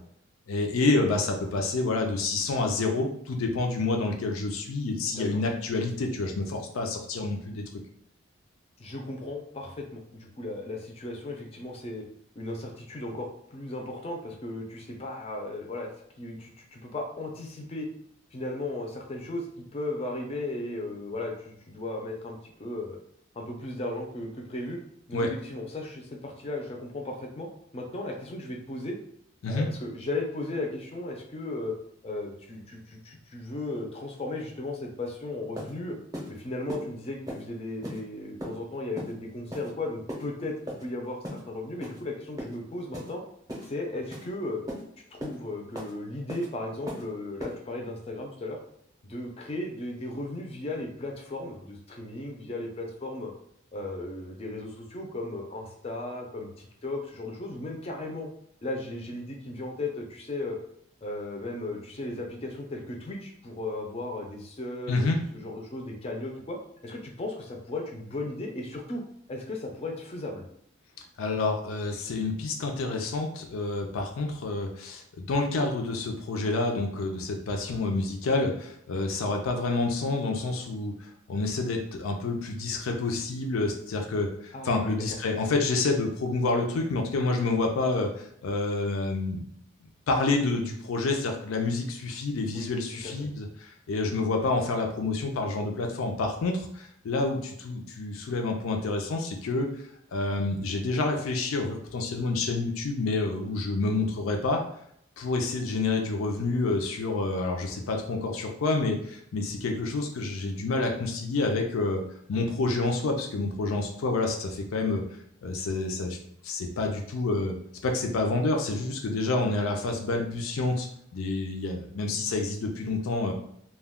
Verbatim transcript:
Et et heu, bah, ça peut passer, voilà, de six cents à zéro, tout dépend du mois dans lequel je suis et s'il y a une D'accord. actualité, tu vois? Je me force pas à sortir non plus des trucs. Je comprends parfaitement. Du coup, la la situation, effectivement, c'est une incertitude encore plus importante parce que tu sais pas, heu, voilà, ce qui tu tu tu peux pas anticiper finalement, heu, certaines choses qui peuvent arriver et heu, voilà, tu tu dois mettre un petit peu, heu, un peu plus d'argent que que prévu. Donc Ouais. effectivement, ça, je cette partie-là, je la comprends parfaitement. Maintenant, la question que je vais te poser, Mmh heu, parce mh. que j'allais te poser la question, est-ce que, heu heu, tu tu tu tu tu veux, transformer justement cette passion en revenu? Mais finalement, tu me disais que tu faisais des des de temps en temps, il y avait peut-être des concerts ou quoi, donc peut-être qu'il peut y avoir certains revenus. Mais du coup, la question que je me pose maintenant, c'est est-ce que, heu, tu trouves, heu, que l'idée, par exemple, heu, là, tu parlais d'Instagram tout à l'heure, de créer des des revenus via les plateformes de streaming, via les plateformes, heu, des réseaux sociaux comme Insta, comme TikTok, ce genre de choses, ou même carrément, là, j'ai j'ai l'idée qui me vient en tête, tu sais, heu heu, même, heu, tu sais, les applications telles que Twitch pour, heu, avoir des subs, Mmh. ce genre de choses, des cagnottes ou quoi. Est-ce que tu penses que ça pourrait être une bonne idée et surtout, est-ce que ça pourrait être faisable? Alors, heu, c'est une piste intéressante, heu, par contre, heu, dans le cadre de ce projet-là, donc heu, de cette passion, heu, musicale, heu, ça aurait pas vraiment de sens dans le sens où on essaie d'être un peu le plus discret possible, c'est-à-dire que Ah enfin, OK, le d'accord. discret, en fait, j'essaie de promouvoir le truc, mais en tout cas, moi, je me vois pas, heu, hem, parler de du projet, c'est-à-dire que la musique suffit, les Oui, visuels tout à fait. suffisent et je me vois pas en faire la promotion par ce genre de plateforme. Par contre, là où tu tou tu soulèves un point intéressant, c'est que, hem, j'ai déjà réfléchi à ouvrir potentiellement une chaîne YouTube, mais, heu, où je me montrerai pas, pour essayer de générer du revenu, heu, sur, heu, alors je sais pas trop encore sur quoi, mais mais c'est quelque chose que j'ai du mal à concilier avec, heu, mon projet en soi. Parce que mon projet en soi, voilà, ça fait quand même, heu, c'est ça c'est pas du tout, heu, c'est pas que c'est pas vendeur, c'est juste que déjà on est à la phase balbutiante des il y a même si ça existe depuis longtemps,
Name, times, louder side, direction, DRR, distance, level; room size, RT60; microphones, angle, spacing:
voice 1, 0.5-7.6 25.1-25.3 29.4-29.7 64.9-65.2 71.2-89.5 90.1-99.7 100.1-104.6 105.2-112.0 112.3-115.0 115.4-116.2 116.4-117.5 117.8-120.9 121.1-123.3, left 3 dB, 90° left, 3 dB, 0.4 m, -28 dB
voice 2, 8.8-12.1 12.4-15.9 16.2-17.9 18.3-23.0 23.3-24.8 25.1-27.5 27.7-29.0 29.5-31.8 32.0-36.0 36.3-43.2 43.6-44.6 45.1-48.6 49.0-53.3 53.7-58.3 58.6-60.6 61.0-69.0 69.3-70.4 84.5-85.0 92.5-93.3, left 2 dB, 30° left, 1 dB, 0.4 m, -36 dB
sound 1, 35.1-35.2 35.6-35.7 36.1-36.3 36.7-36.8 37.3-37.4 37.8-38.0 38.4-38.6 39.0-39.1 39.5-39.7 40.1-40.2 40.7-40.8 41.2-41.4 41.8-42.0 42.4-42.6 42.9-43.1 43.5-43.7 44.1-44.3 44.7-44.8 45.2-45.4 45.8-45.9 46.3-46.5 46.9-47.0 47.4-47.5, equal, 20° right, 0.6 m, -37 dB
2.2 x 2.2 x 3.4 m, 0.69 s
head